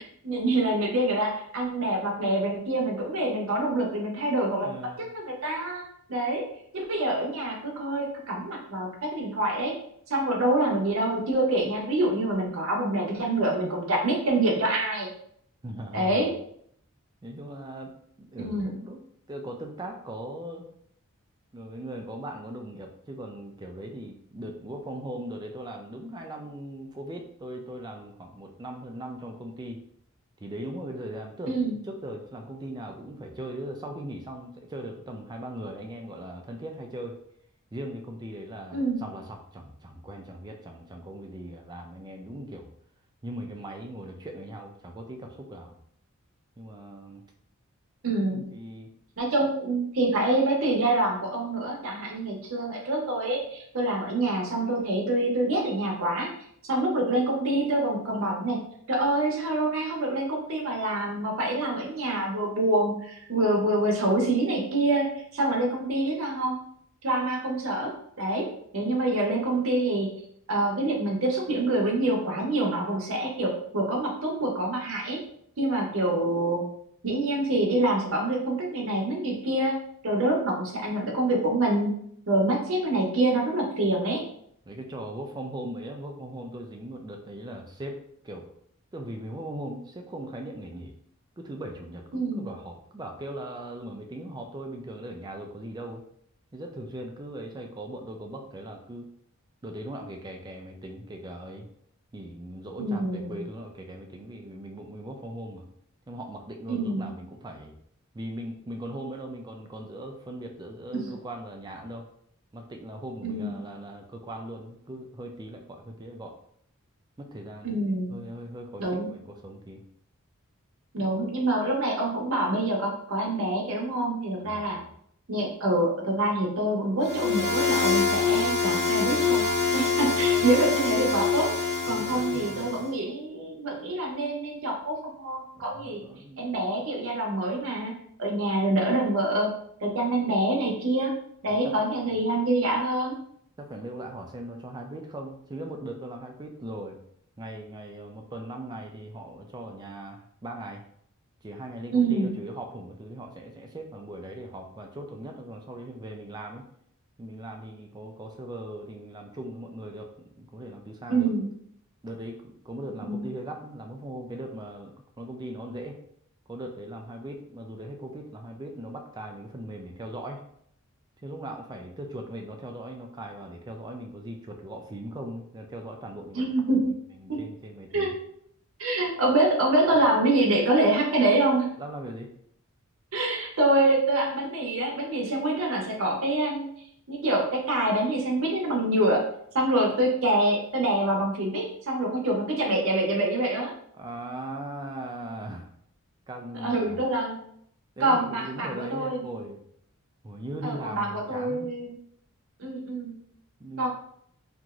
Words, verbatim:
nhìn như là người kia người ta ăn đẹp mặc đẹp này kia, mình cũng về mình có động lực để mình thay đổi hoặc là mình bắt Ừm. chước theo người ta. Đấy, chứ bây giờ ở nhà cứ coi cứ cắm mặt vào cái điện thoại ấy, xong rồi đâu làm gì đâu. Chưa kể nha, ví dụ như mà mình có album đẹp đi chăng nữa mình cũng chẳng biết trân diện cho ai. Đấy. Nói chung là ừ, Ừm. cũng có tương tác, có đối với người có bạn có đồng nghiệp, chứ còn kiểu đấy thì đợt work from home đợt đấy tôi làm đúng hai năm Covid, tôi tôi làm khoảng một năm hơn năm trong công ty, thì đấy đúng một cái thời gian, tức là ừ. trước giờ làm công ty nào cũng phải chơi, tức là sau khi nghỉ xong sẽ chơi được tầm hai ba người anh em gọi là thân thiết hay chơi. Riêng cái công ty đấy là ừ. xong là xong, chẳng chẳng quen chẳng biết, chẳng chẳng có cái gì cả, làm anh em đúng kiểu như mấy cái máy ngồi nói chuyện với nhau, chẳng có tí cảm xúc nào. Nhưng mà ừ. thì nói chung thì phải phải tùy giai đoạn của ông nữa. Chẳng hạn như ngày xưa ngày trước tôi ấy, tôi làm ở nhà xong tôi thấy tôi tôi ghét ở nhà quá, xong lúc được lên công ty tôi còn còn bảo này, trời ơi sao lâu nay không được lên công ty mà làm, mà phải làm ở nhà, vừa buồn vừa vừa vừa xấu xí này kia. Xong mà lên công ty biết sao không, drama công sở. Đấy, nếu như bây giờ lên công ty thì uh, cái việc mình tiếp xúc những người với nhiều quá nhiều nó cũng sẽ kiểu vừa có mặt tốt vừa có mặt hại ấy. Nhưng mà kiểu dĩ nhiên thì đi làm sẽ bảo ông không thích ngày này thích ngày kia, rồi đôi lúc nó cũng sẽ ảnh hưởng tới công việc của mình, rồi mắt xếp cái này kia nó rất là phiền ấy. Mấy cái trò work from home ấy, work from home tôi dính một đợt đấy là sếp kiểu, từ vì mình work from home sếp không khái niệm ngày nghỉ, cứ thứ bảy chủ nhật cứ, ừ. cứ bảo họp, cứ bảo kêu là mở máy tính họp thôi, bình thường là ở nhà rồi có gì đâu. Thế rất thường xuyên cứ ấy, xoay có bọn tôi có bug thế là cứ đợt đấy lúc nào kể kè kè máy tính, kể cả ấy nghỉ dỗ chạp về quê thứ nào kể kè máy tính, vì mình bụng mình work from home mà. Nhưng họ mặc định luôn ừ. lúc nào mình cũng phải, vì mình mình còn home nữa đâu, mình còn còn giữa phân biệt giữa giữa cơ quan và nhà đâu, mặc định là home của mình là, là là cơ quan luôn, cứ hơi tí lại gọi, hơi tí lại gọi, mất thời gian, ừ. hơi hơi hơi khó chịu với cuộc sống tí. Đúng, nhưng mà lúc này ông cũng bảo bây giờ có có em bé kìa đúng không, thì thực ra là ở thực ra thì tôi cũng vớt chỗ mình vớt là ông sẽ có hai đứa thôi. Nếu mà như thế thì quá tốt, còn không thì tôi vẫn nghĩ vẫn nghĩ là nên nên chọn work from home. Có gì em bé kiểu giai đoạn mới mà ở nhà rồi đỡ đần vợ rồi chăm em bé này kia, đấy có những thời gian dư dả hơn. Chắc phải lưu lại hỏi xem nó cho hybrid không, chứ một đợt tôi làm hybrid rồi, ngày ngày một tuần năm ngày thì họ cho ở nhà ba ngày, chỉ hai ngày lên công ty là ừ. chủ yếu họp thủng một thứ, họ sẽ sẽ xếp vào buổi đấy để họp và chốt thống nhất, còn sau đấy mình về mình làm ấy. Mình làm thì có có server thì mình làm chung với mọi người được, có thể làm từ xa được. Ừ. Đợt đấy có một đợt làm công ty hơi gắt, làm work from home, cái đợt mà nó công ty nó dễ, có đợt đấy làm hybrid, mà dù đấy hết Covid làm hybrid nó bắt cài những phần mềm để theo dõi, thế lúc nào cũng phải đưa chuột về nó theo dõi, nó cài vào để theo dõi mình có gì chuột gõ phím không, theo dõi toàn bộ mình, mình trên trên máy tính. Ông biết ông biết tôi làm cái gì để có thể hack cái đấy không? Làm làm việc gì? Tôi tôi ăn bánh mì á, bánh mì sandwich đó là sẽ có cái như kiểu cái cài bánh mì sandwich nó bằng nhựa, xong rồi tôi kè tôi đè vào bằng phím ấy, xong rồi con chuột nó cứ chạy bậy chạy bậy chạy bậy như vậy đó. À, căng. Ừ, tôi làm. Còn bạn bạn của tôi ngồi ngồi như thế nào? Bạn của tôi. Ừ ừ. Còn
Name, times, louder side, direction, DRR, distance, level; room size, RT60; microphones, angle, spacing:
voice 1, 0.0-4.7 5.0-6.4 6.7-9.7 10.1-15.1 15.9-16.3 18.4-18.7 31.5-31.8 38.7-39.0 48.0-48.5 49.2-56.3 56.6-58.6 58.9-66.6 67.0-67.9 68.2-68.5 68.7-70.1 70.5-75.2 75.6-76.6 77.0-79.7 80.0-81.9 82.3-84.2 92.1-92.5 102.8-103.4 106.7-107.1 110.9-111.1 113.2-113.7 117.6-118.2 118.8-119.1 120.9-124.8 125.3-129.4 129.7-136.0 136.4-137.9 138.2-139.5 139.8-141.1 141.4-143.2 151.9-152.3 161.1-161.5 163.0-163.2 176.3-176.9 177.3-177.4 177.9-178.1 178.8-181.7 183.1-186.7 187.1-189.2 189.5-193.7 196.6-197.4 198.0-199.2 200.6-202.0 202.6-203.1 203.8-203.9, right 1 dB, 65° right, 0 dB, 0.7 m, -26 dB
voice 2, 4.3-5.1 15.6-16.3 17.2-19.0 19.3-20.7 21.5-29.8 30.4-31.6 31.8-37.2 37.7-42.7 43.2-45.7 46.6-47.2 48.3-48.9 84.7-88.5 88.9-90.9 91.4-96.0 96.5-99.1 99.6-101.7 102.1-105.6 106.1-107.8 108.1-112.1 112.5-116.4 117.2-117.8 118.1-119.8 124.4-124.9 130.4-130.5 131.9-132.9 135.6-136.7 141.5-141.7 143.6-147.0 147.4-150.8 151.4-156.7 157.2-161.3 162.0-166.0 166.5-170.4 171.2-176.4 177.1-178.1 179.1-179.2 181.8-182.3 193.9-195.7 196.3-197.0 198.0-199.6 200.2-201.7 203.6-203.9, right 1 dB, 20° right, 3 dB, 0.3 m, -39 dB
sound 1, 127.0-132.8, left 5 dB, 50° left, 1.0 m, -25 dB
2.9 x 2.5 x 2.4 m, 0.68 s
head